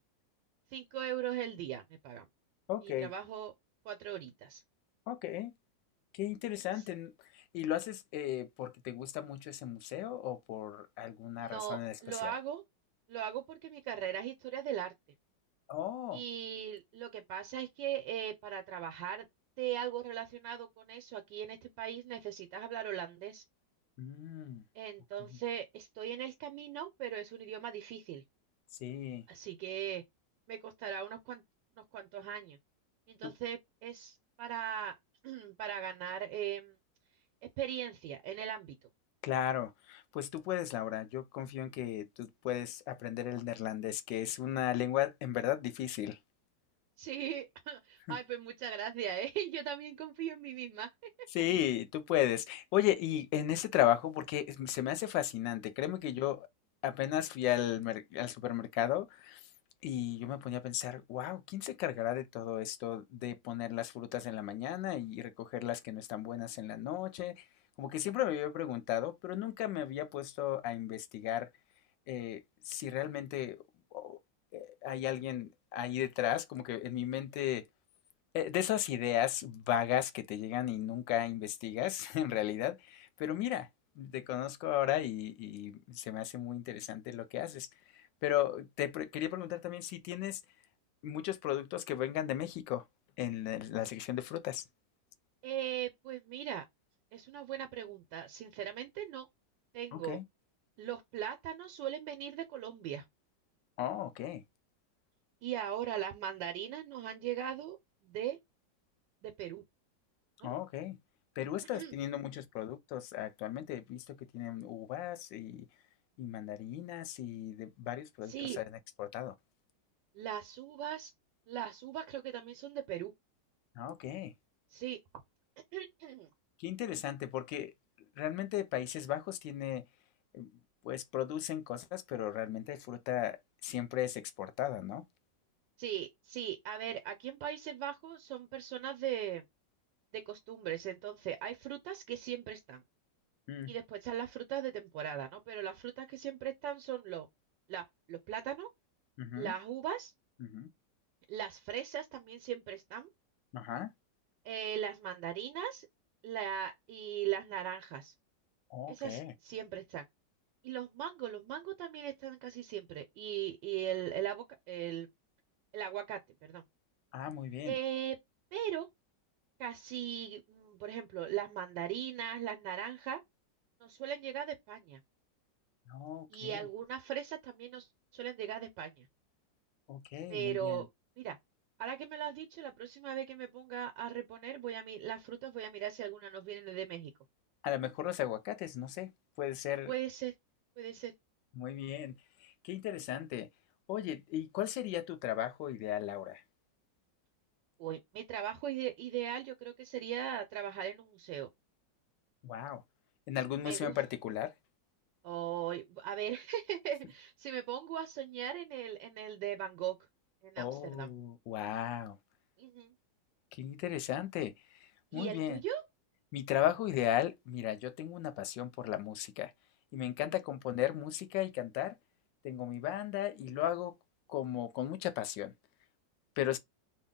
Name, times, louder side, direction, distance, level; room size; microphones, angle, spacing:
voice 1, 0.7-2.3 2.8-3.5 3.8-4.6 11.4-12.6 13.1-14.9 16.1-19.3 19.6-23.4 24.7-28.2 29.3-30.0 30.5-31.4 31.9-32.6 33.1-35.0 35.2-36.8 37.6-38.7 47.0-50.9 95.4-96.7 97.1-99.3 99.7-100.2 100.8-103.0 105.4-107.8 108.0-108.4 109.2-109.6 110.4-110.5 111.7-111.9 118.3-118.6 120.1-121.1 121.5-123.1 124.7-125.0 125.7-126.3 135.8-139.4 140.1-142.8 143.7-147.3 147.7-148.7 149.4-150.1 151.3-153.1 154.4-155.9 156.2-158.1 158.9-160.0 160.6-165.1 165.7-166.6 167.6-168.2 168.5-168.9 169.6-173.2 173.8-175.0 176.3-177.9 178.1-179.1 180.3-180.9 181.2-181.4 181.8-187.1 189.9-190.3 190.8-191.1 197.8-201.5 203.6-204.0 205.2-210.0 210.4-211.1 212.6-212.9 215.1-215.8, right 11 dB, 80° right, 1.3 m, -39 dB
voice 2, 2.7-3.1 5.1-5.5 6.1-12.3 15.7-16.2 24.0-24.6 28.8-29.2 33.2-33.3 39.2-46.2 48.1-48.2 51.3-56.5 56.8-59.5 59.8-67.5 67.8-71.5 72.1-73.6 73.9-74.2 74.5-77.6 78.3-83.7 84.0-87.7 87.9-90.4 91.0-92.8 93.2-94.6 99.9-100.2 103.8-104.4 110.4-111.0 111.4-115.7 116.2-119.3 123.8-124.3 126.6-127.7 128.2-129.8 130.3-130.5 130.8-135.0 143.5-143.7 149.2-149.5 150.4-150.7 153.5-153.9 158.7-159.3 167.1-167.8 175.9-176.6 179.9-180.9 187.6-189.1 189.4-189.9 191.6-193.5 193.9-196.4 202.4-202.8 203.3-204.5 210.6-212.2 213.5-214.5 214.8-215.6 216.3-219.5 219.9-222.0 222.4-223.9 224.3-225.5 226.4-226.6, left 12 dB, 85° left, 1.3 m, -35 dB
2.8 x 2.8 x 3.5 m
omnidirectional pair, 2.0 m